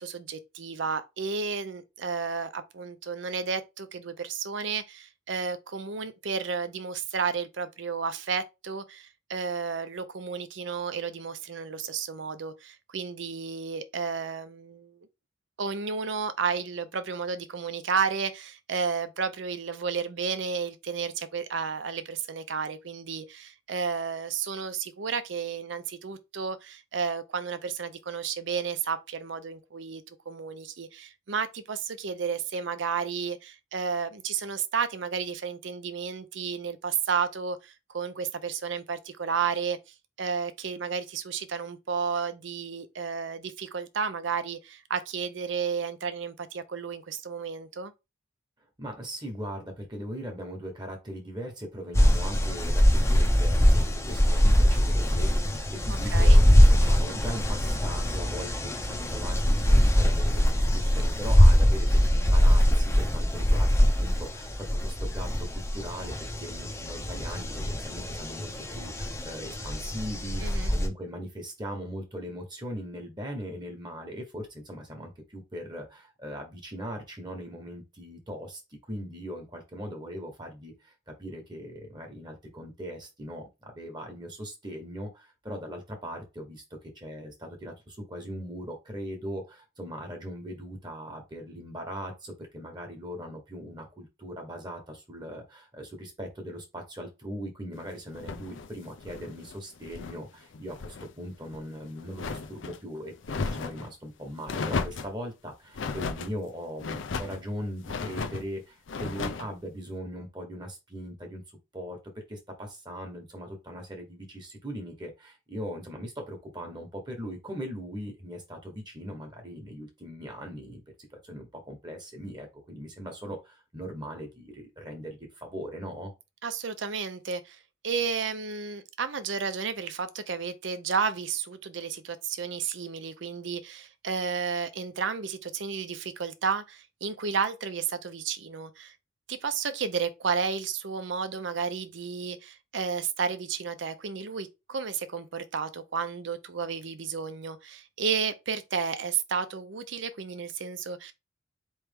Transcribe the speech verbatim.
molto soggettiva e, mhmm, ehm, appunto non è detto che due persone, ehm, comun per dimostrare il proprio affetto, ehm, lo comunichino e lo dimostrino nello stesso modo. Quindi, ehm, ognuno ha il proprio modo di comunicare, ehm, proprio il voler bene e il tenersi a que a alle persone care. Quindi, ehm, sono sicura che innanzitutto, ehm, quando una persona ti conosce bene sappia il modo in cui tu comunichi. Ma ti posso chiedere se magari, ehm, ci sono stati magari dei fraintendimenti nel passato con questa persona in particolare, ehm, che magari ti suscitano un po' di, ehm, difficoltà magari a chiedere, a entrare in empatia con lui in questo momento? Ma sì, guarda, perché devo dire abbiamo due caratteri diversi e proveniamo anche da culture diverse, per questo motivo ci sarebbe l'equilibrio Okay. necessario. Già in passato a volte siamo trovati ad avere delle discussioni, però ad avere degli imbarazzi per quanto riguarda appunto proprio questo gap culturale, perché noi italiani tendenzialmente siamo molto più eh, espansivi, Mh-mh. comunque manifestiamo molto le emozioni nel bene e nel male e forse insomma siamo anche più per ehm, avvicinarci, no, nei momenti tosti. Quindi io in qualche modo volevo fargli capire che magari in altri contesti, no, aveva il mio sostegno, però dall'altra parte ho visto che c'è stato tirato su quasi un muro, credo, insomma a ragion veduta per l'imbarazzo, perché magari loro hanno più una cultura basata sul ehm, sul rispetto dello spazio altrui, quindi magari se non è lui il primo a chiedermi sostegno, io a questo punto non non lo disturbo più e quindi ci sono rimasto un po' male. Però questa volta per io ho ho ragion di credere che lui abbia bisogno un po' di una spinta, di un supporto, perché sta passando, insomma, tutta una serie di vicissitudini che io, insomma, mi sto preoccupando un po' per lui, come lui mi è stato vicino magari negli ultimi anni per situazioni un po' complesse mie, ecco. Quindi mi sembra solo normale di ri rendergli il favore, no? Assolutamente. Ehm, a maggior ragione per il fatto che avete già vissuto delle situazioni simili, quindi, ehm, entrambi situazioni di difficoltà in cui l'altro vi è stato vicino. Ti posso chiedere qual è il suo modo magari di, ehm, stare vicino a te? Quindi lui come si è comportato quando tu avevi bisogno? E per te è stato utile, quindi nel senso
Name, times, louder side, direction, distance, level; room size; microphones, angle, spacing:
voice 1, 0.0-15.0 15.6-39.8 40.2-47.9 56.1-56.4 70.4-70.7 126.4-127.6 127.8-138.9 139.3-151.1, right 5 dB, 70° right, 0.6 m, -32 dB
voice 2, 48.8-103.1 103.5-111.4 111.7-112.0 112.3-120.8 121.2-126.1, equal, 20° right, 1.1 m, -40 dB
Birds taking of, 51.9-70.9, equal, 15° left, 0.6 m, -22 dB
sound 1, 98.1-100.2 100.5-101.1 101.5-102.8 103.2-103.9 104.5-105.2 105.7-106.3 106.8-107.4 107.8-108.5 108.9-109.5, left 4 dB, 75° left, 0.5 m, -34 dB
4.5 x 3.2 x 3.5 m
head